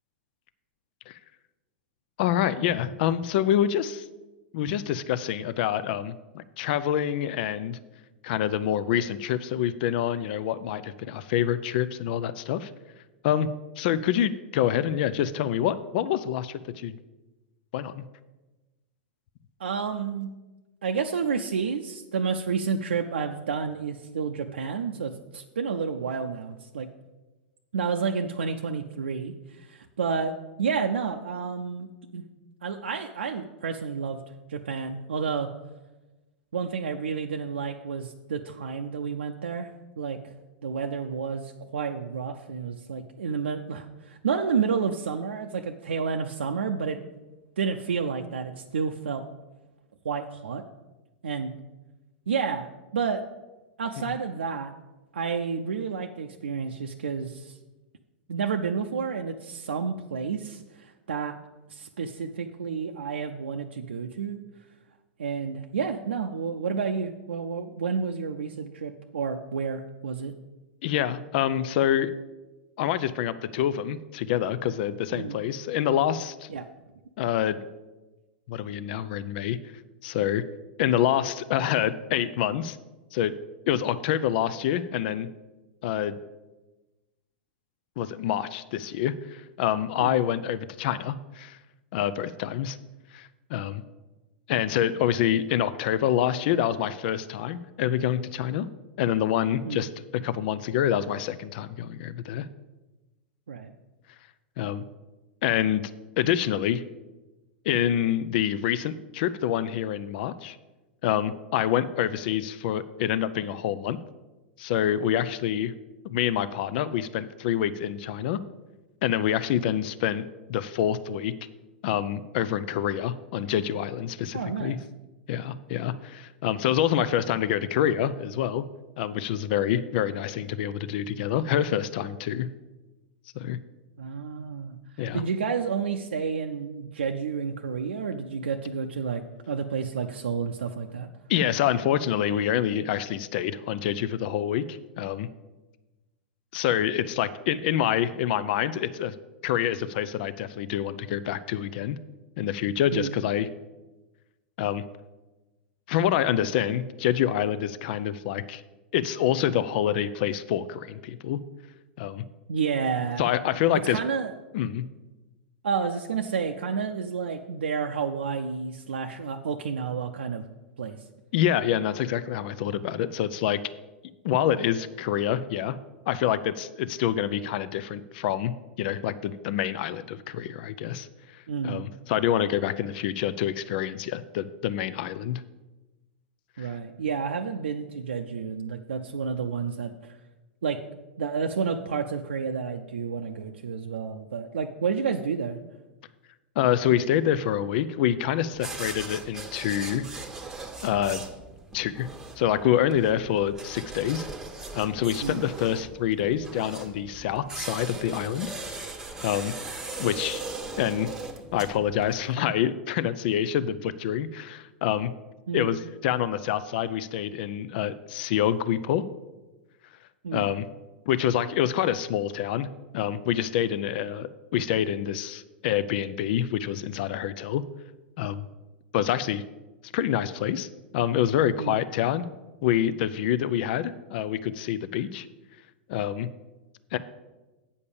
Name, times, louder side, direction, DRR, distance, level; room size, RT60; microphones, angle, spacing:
voice 1, 2.2-4.1 4.5-7.8 8.2-12.7 13.2-13.5 13.8-17.0 17.7-18.0 70.8-72.1 72.8-76.5 77.2-77.6 78.5-79.6 80.0-80.4 80.8-82.8 83.1-83.3 83.7-85.3 85.8-86.1 88.0-91.6 91.9-92.8 93.1-93.8 94.5-98.7 99.0-102.5 104.6-104.8 105.4-105.9 106.2-106.8 107.6-110.6 111.0-114.0 114.6-115.7 116.0-118.4 119.0-121.3 121.8-124.8 125.3-128.6 129.0-132.5 133.4-133.6 135.0-135.2 141.3-145.3 146.5-149.2 149.4-152.0 152.4-153.5 154.6-154.8 155.9-158.6 158.9-161.4 162.0-162.2 163.2-164.0 164.5-164.9 171.3-173.6 174.2-175.8 176.1-185.4 186.6-186.7 196.6-200.0 200.8-201.2 201.7-202.1 202.4-204.3 204.7-208.5 209.2-209.5 210.0-210.4 210.8-211.1 211.5-215.1 215.5-219.0 220.3-220.7 221.1-222.7 222.9-227.6 228.2-228.5 228.9-229.4 229.8-230.7 230.9-232.3 232.6-235.3 235.9-236.3 236.9-237.0, left 10 dB, 60° left, 15 dB, 0.4 m, -26 dB
voice 2, 19.6-20.3 20.8-26.9 27.7-30.3 30.6-32.2 32.6-34.2 34.5-35.5 36.5-40.2 40.6-47.0 47.6-49.2 50.0-50.6 51.2-51.5 52.3-53.2 53.8-54.7 55.1-57.6 58.3-61.3 61.7-64.4 65.2-70.3 75.1-75.4 76.5-76.7 90.0-90.2 99.6-99.8 103.5-103.7 124.3-124.8 134.0-141.1 152.9-153.2 162.5-163.3 163.7-164.3 165.6-170.5 170.8-171.0 181.5-181.8 186.6-190.2 190.6-190.8 191.2-195.6 205.2-205.4 215.5-215.8 220.2-220.5 231.6-231.8, right 6 dB, 85° right, 3 dB, 0.5 m, -30 dB
Nails on Chalkboard by Autumn Thomason, 198.5-212.4, right 3 dB, 10° right, 1.0 m, -39 dB
8.5 x 5.3 x 6.9 m, 1.1 s
hypercardioid pair, 105°, 6 cm